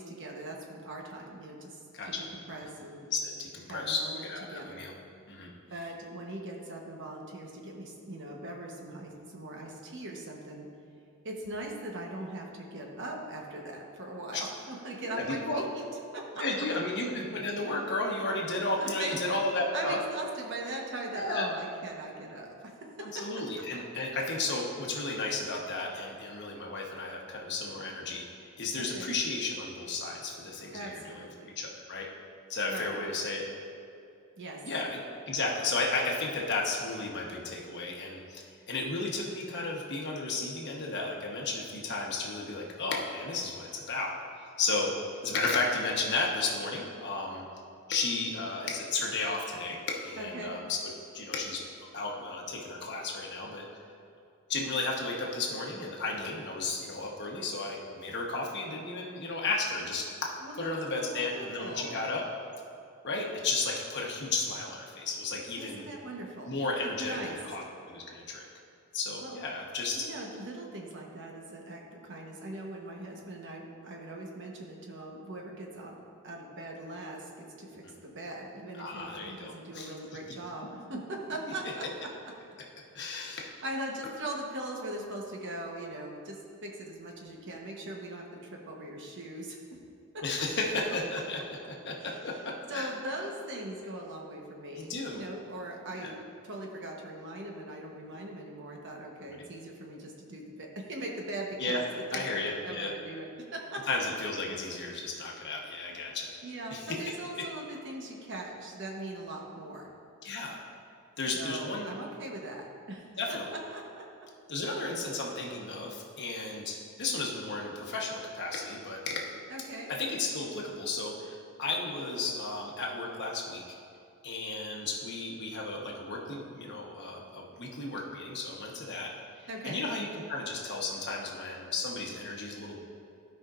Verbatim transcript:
together. That's our time, you know, just to Gotcha. decompress and To have a decompress, get moment out of the together. meal. Mhm. But when he gets up and volunteers to get me, s- you know, a beverage, some ice, some more iced tea or something, it's nice that I don't have to get up after that for a while. I get Yeah, on my well, feet. yeah, dude, I mean, you put in the work, girl. You already did all, you know, you did all of that I'm stuff. exhausted by that time that, Yeah. oh, I cannot get up. Absolutely, and and I think so what's really nice about that, and and really my wife and I have kind of a similar energy, is there's Okay, appreciation on both sides for the things that you're that's doing for each other, right? Is that a fair way right. to say it? Yes. Yeah, e exactly. So I I I think that that's really my big takeaway, and and it really took me kind of being on the receiving end of that, like I mentioned a few times, to really be like, "Oh, man, this is what it's about." So, as a matter of fact, you mentioned that this morning, um, she, uh, is it's her day off today, and, Okay. um, so, you know, she's out, uh, taking her class right now, but didn't really have to wake up this morning, and I did, and I was, you know, up early, so I made her a coffee and didn't even, you know, ask her, just Oh, put her on the that's bedstand, and then when she got up, wonderful. right, it's just like it put a huge smile on her face. It was like Isn't even that wonderful? more energetic than the Nice. coffee she was gonna drink. So, Well, yeah, you just know, little things like that is an act of kindness. I know when my husband and I, I would always mention it to him, whoever gets out, out of bed last gets to fix the bed, even if he, ah, there he you go. doesn't do a really great job. I know, just throw the pillows where they're supposed to go, you know, just fix it as much as you can. Make sure we don't have to trip over your shoes. So those things go a long way for They me, you do. know, or I Yeah, totally forgot to remind him and I don't remind him anymore. I thought, okay, it's right. easier for me just to do the bed, make the bed Yeah, because it I takes hear you. forever Yeah. to do it. Sometimes it feels like it's easier to just knock it out. Yeah, I Yeah, but there's gotcha. also other things you catch that mean a lot more. Yeah. There's there's So one I'm okay with that. definitely. There's another instance I'm thinking of, and this one is more in a professional capacity, but I Okay. think it's still applicable. So I was um, at work last week, and we we have a like a workly, you know, uh, a weekly work meeting. So I went to that, and you know Okay. how you can kind of just tell sometimes when somebody's energy is a little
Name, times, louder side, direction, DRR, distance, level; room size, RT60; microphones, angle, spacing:
voice 1, 0.0-3.1 3.7-4.8 5.7-10.7 11.2-15.8 16.1-16.4 18.8-19.2 19.7-23.2 28.8-29.0 30.7-31.5 32.7-32.9 34.4-34.6 50.2-50.5 60.4-62.0 65.6-66.5 66.8-67.4 69.2-69.3 69.9-82.1 83.4-89.6 90.1-90.5 92.3-92.4 92.7-96.2 96.4-102.2 102.5-103.9 106.4-109.9 111.3-114.1 119.5-119.9 129.5-129.8, right 1 dB, 60° right, 0 dB, 1.1 m, -40 dB
voice 2, 1.9-2.2 3.1-4.9 5.3-5.5 14.3-14.4 15.0-15.6 16.4-20.0 21.1-21.5 23.0-28.2 28.6-32.1 32.5-33.4 34.6-35.0 35.3-44.1 44.6-44.9 45.2-47.4 47.9-51.6 51.9-53.8 54.5-60.3 60.6-62.2 63.0-65.9 66.5-67.6 67.9-68.4 68.9-70.1 78.8-79.9 82.9-83.5 90.2-91.6 91.8-92.9 94.8-95.2 95.9-96.1 99.3-99.4 101.6-101.8 102.1-102.9 103.9-106.3 106.7-106.9 110.2-110.6 111.2-111.9 113.2-113.5 114.5-119.1 119.9-123.6 124.2-132.8, left 3 dB, 55° left, -1 dB, 1.2 m, -33 dB
15.0 x 5.1 x 2.5 m, 2.6 s
head